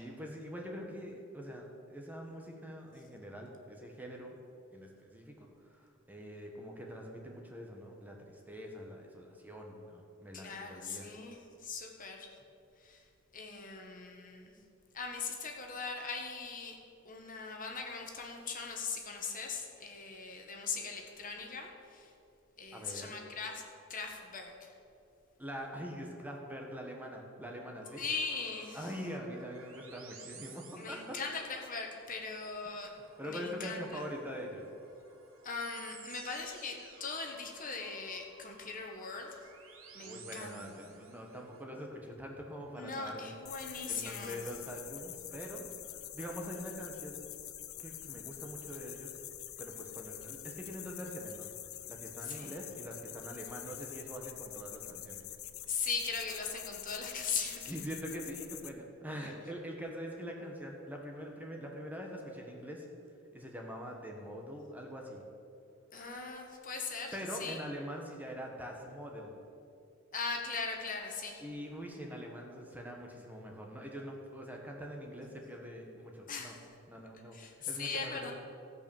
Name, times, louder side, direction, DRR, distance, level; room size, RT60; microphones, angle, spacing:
voice 1, 0.0-4.4 4.7-11.1 22.7-23.1 25.4-28.0 28.7-31.2 32.6-32.8 33.2-34.7 40.0-45.7 46.1-47.2 47.8-49.1 49.6-51.5 51.9-55.3 57.6-62.9 63.3-65.2 67.1-69.4 71.4-76.6 76.9-78.3, equal, 10° right, 0 dB, 1.3 m, -44 dB
voice 2, 10.3-12.3 12.8-13.0 13.3-14.5 14.9-16.8 17.0-22.1 22.6-23.5 23.9-24.7 28.0-28.8 30.8-32.9 33.2-34.0 35.4-39.4 39.9-40.6 42.8-44.4 52.2-52.5 55.7-57.7 65.9-67.6 70.1-71.4 76.3-76.6 77.3-78.3, left 5 dB, 40° left, 2 dB, 1.4 m, -40 dB
sound 1, 27.8-41.6, right 5 dB, 75° right, 1.6 m, -56 dB
sound 2, 43.5-58.7, left 13 dB, 80° left, 0.6 m, -46 dB
16.0 x 5.5 x 7.0 m, 2.5 s
head